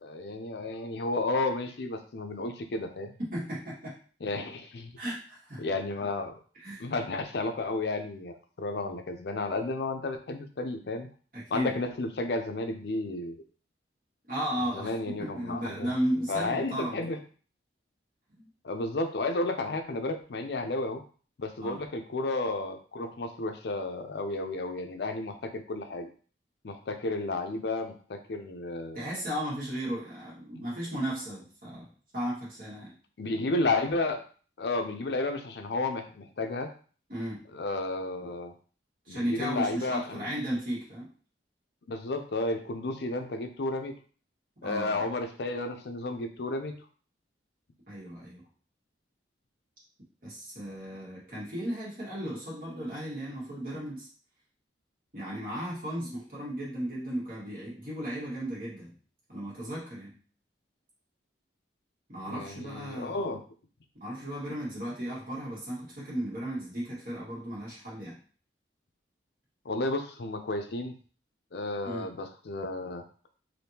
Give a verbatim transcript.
يعني يعني هو اه ماشي، بس ما بنقولش كده، فاهم؟ يعني يعني ما ما لهاش علاقة قوي، يعني خسرانة ولا كسبانة، على قد ما انت بتحب الفريق، فاهم؟ وعندك اكيد. الناس اللي بتشجع الزمالك دي من اه اه زمان، يعني هم ده ده هم المثال فعادي انت بتحب. بتاعهم. بالظبط. وعايز اقول لك على حاجة، خلي بالك، مع اني اهلاوي اهو، بس بقول اه لك الكورة الكورة في مصر وحشة قوي قوي قوي، يعني الاهلي محتكر كل حاجة، محتكر اللعيبة، محتكر. تحس اه ما فيش غيره، ما فيش منافسة، ف- فعلا فكسانة يعني. بيجيب اللعيبة. اه بيجيب اللعيبة مش عشان هو مح- محتاجها. امم آه عشان بيجيب يكوش مش اللعيبة اكتر، عشان. عندم فيك فاهم. بالظبط. اه القندوسي ده انت جبته ورميته. آه اه عمر السيد ده نفس النظام، جبته ورميته. ايوه ايوه. بس آه كان في اللي هي الفرقة اللي قصاد برضو الاهلي، اللي هي المفروض بيراميدز، يعني معاها فانز محترم جدا جدا، وكانوا بيجيبوا لعيبة جامدة جدا على ما اتذكر يعني. ما اعرفش بقى، يعني اه ما اعرفش بقى بيراميدز دلوقتي ايه اخبارها، بس انا كنت فاكر ان بيراميدز دي كانت فرقة برضو ملهاش حل يعني. والله بص هم كويسين. آه امم بس آه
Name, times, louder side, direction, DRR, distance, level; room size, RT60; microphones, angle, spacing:
voice 1, 0.0-3.1 4.2-4.9 5.6-6.4 6.8-11.1 11.5-13.4 14.6-15.9 16.3-17.2 18.6-21.0 21.4-26.1 26.6-29.1 30.5-30.6 33.2-34.2 34.6-36.7 37.5-38.5 39.1-40.3 41.9-43.9 44.6-46.8 62.3-63.4 69.7-71.0 71.5-73.0, left 2 dB, 60° left, 6 dB, 0.5 m, -32 dB
voice 2, 3.3-3.9 5.0-5.6 6.5-6.9 11.3-11.8 14.3-17.1 18.4-18.5 21.6-21.8 28.9-31.9 32.1-33.0 37.1-37.4 39.0-41.1 44.6-45.0 47.9-48.4 50.2-54.1 55.1-58.9 59.3-60.1 62.1-63.3 63.9-68.2 71.8-72.1, equal, 50° right, -6 dB, 1.6 m, -35 dB
3.4 x 2.6 x 2.8 m, 0.41 s
head